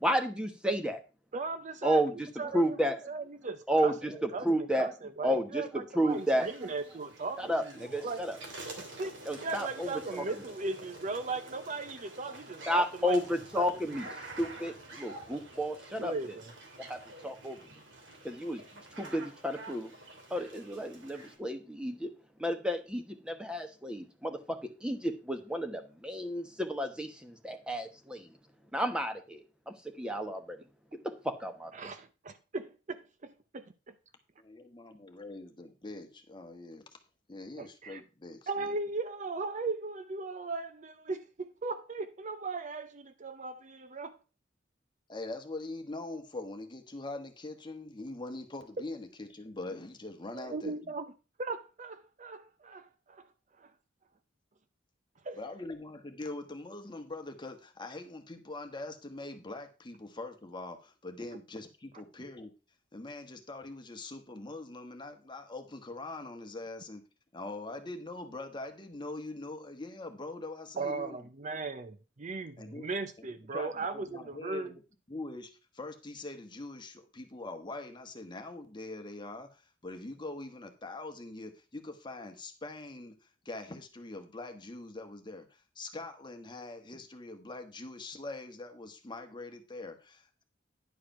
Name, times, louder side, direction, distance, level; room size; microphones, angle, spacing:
voice 1, 0.0-1.0 1.8-2.3 2.5-3.1 3.7-4.9 5.2-6.5 7.4-8.4 9.3-9.9 10.2-10.3 12.7-14.0 14.4-16.1 16.9-17.6 18.2-18.6 19.0-19.9 20.3-22.1 22.4-28.3 28.7-30.6 31.2-31.7, equal, 5° right, 1.1 m, -32 dB
voice 2, 1.3-2.0 2.4-2.8 3.1-7.7 8.0-8.2 9.0-9.1 9.4-13.2 13.5-13.6 16.0-16.5 31.7-33.9 37.6-38.0 38.5-44.2 50.3-51.1 51.4-53.3 53.6-53.7 55.2-55.4 70.8-74.7, right 3 dB, 40° right, 0.6 m, -37 dB
sound 1, 6.1-21.4, right 2 dB, 70° right, 2.6 m, -48 dB
voice 3, 34.4-37.0 37.3-38.7 45.1-50.9 55.4-62.5 62.9-67.0 67.3-71.2 72.6-72.9 73.2-73.3 73.5-74.8 75.1-83.2 83.4-90.4, left 2 dB, 25° left, 1.2 m, -43 dB
10.5 x 4.8 x 5.8 m
head